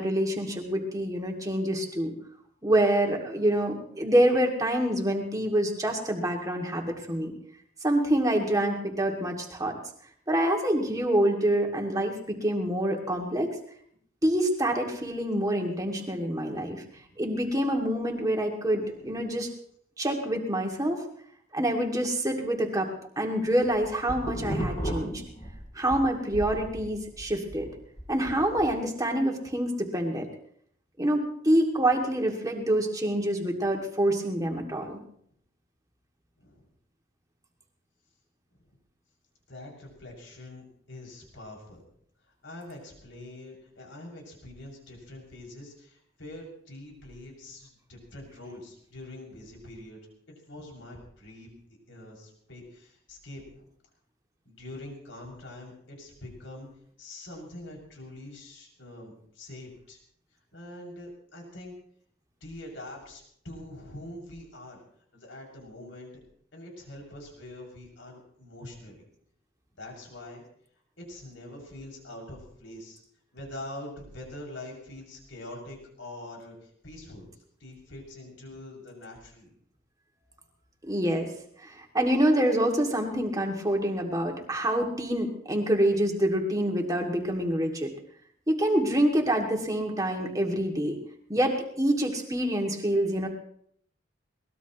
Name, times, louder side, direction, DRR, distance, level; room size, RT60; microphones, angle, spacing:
voice 1, 0.0-2.1 2.6-7.3 7.8-9.8 10.3-13.6 14.2-16.8 17.2-19.5 20.0-21.0 21.5-22.9 23.2-25.2 25.7-27.7 28.1-30.3 31.0-35.0 80.8-81.3 81.6-87.9 88.5-91.0 91.3-93.3, right 1 dB, 15° right, 1 dB, 2.4 m, -26 dB
voice 2, 18.8-19.2 22.7-23.0 34.7-34.9 36.4-36.7 38.5-38.8 39.5-41.8 42.2-50.0 50.5-51.5 51.9-53.7 54.4-56.7 57.0-60.0 60.5-61.7 62.4-64.8 65.1-66.1 66.5-69.0 69.7-70.4 71.0-73.0 73.3-77.3 77.6-79.5, left 1 dB, 65° left, -1 dB, 6.6 m, -44 dB
sound 1, 23.6-26.0 26.3-28.7, equal, 35° left, 6.8 m, -35 dB
23.0 x 19.5 x 3.1 m, 0.65 s
head